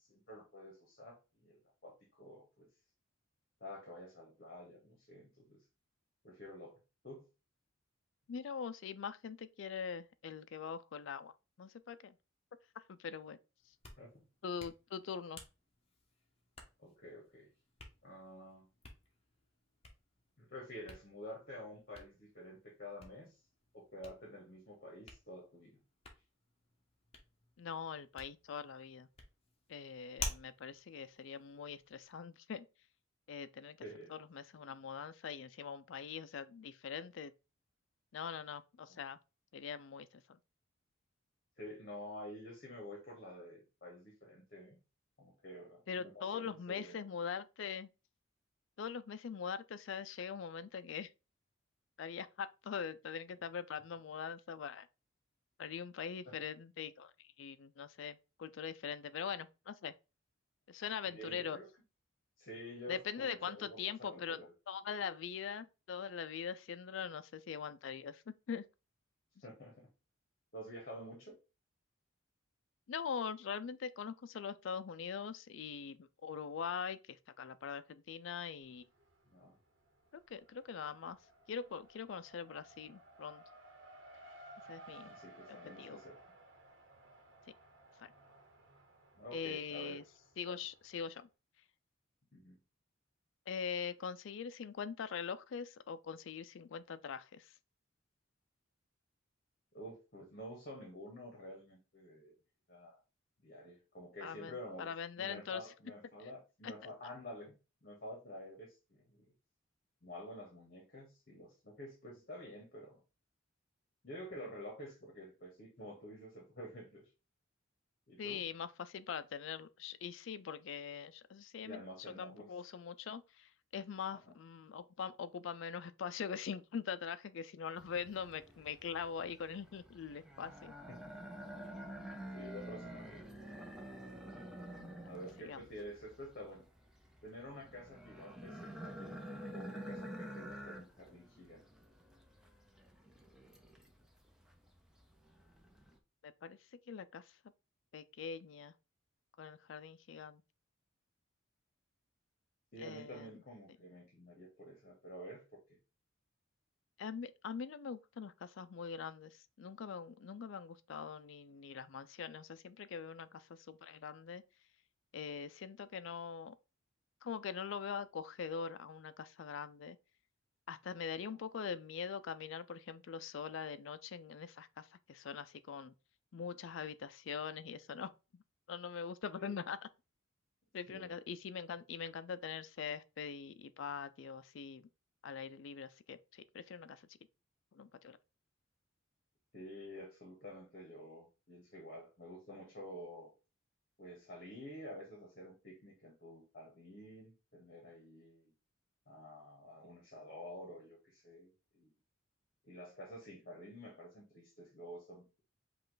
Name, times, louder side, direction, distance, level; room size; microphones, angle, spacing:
voice 1, 0.1-2.7 3.6-5.6 6.2-6.8 7.0-7.2 14.0-14.2 16.8-17.5 18.0-18.7 20.4-23.4 23.7-25.8 33.8-34.1 38.9-39.0 41.6-44.8 45.2-45.8 46.1-47.0 56.3-56.4 61.1-61.7 62.4-64.5 69.4-69.9 70.5-71.4 79.3-79.6 85.0-86.2 89.1-90.0 92.3-92.6 99.7-102.3 102.7-103.0 103.4-104.9 105.2-109.3 110.0-113.0 114.0-117.1 118.1-118.4 121.6-122.5 124.3-124.4 130.9-131.3 132.3-133.2 135.0-136.7 137.2-139.2 139.5-141.6 152.7-155.8 179.3-179.5 180.9-181.2 189.5-193.3 194.0-198.5 199.1-201.9 202.6-205.4, equal, 45° left, 1.2 m, -50 dB
voice 2, 8.3-11.3 11.6-12.2 12.8-13.4 14.4-15.4 27.6-29.1 29.7-32.7 33.3-33.8 34.1-37.3 38.1-39.2 39.5-40.2 45.9-47.9 48.8-51.1 52.0-54.9 55.6-59.9 60.7-61.6 62.9-64.4 64.7-68.7 72.9-78.8 80.1-81.2 81.5-83.4 84.7-85.1 85.5-86.0 88.0-88.1 89.3-90.0 90.4-91.3 93.5-97.5 104.2-105.6 106.6-106.7 118.2-121.8 122.1-130.7 134.8-135.0 135.4-135.6 146.2-146.6 146.9-147.3 147.9-148.7 149.4-150.4 152.8-153.3 157.0-164.4 165.1-166.5 167.2-170.0 170.7-175.9 176.3-178.4 178.7-179.9 180.7-184.9 185.2-187.1 187.7-188.2, left 7 dB, 70° left, 0.4 m, -43 dB
Hands, 13.6-32.1, left 3 dB, 30° left, 1.0 m, -52 dB
Race car auto racing, 78.6-79.4 79.7-91.0, right 1 dB, 75° right, 1.1 m, -58 dB
sound 1, 127.8-146.0, right 1 dB, 5° right, 0.5 m, -49 dB
5.4 x 2.4 x 3.8 m
head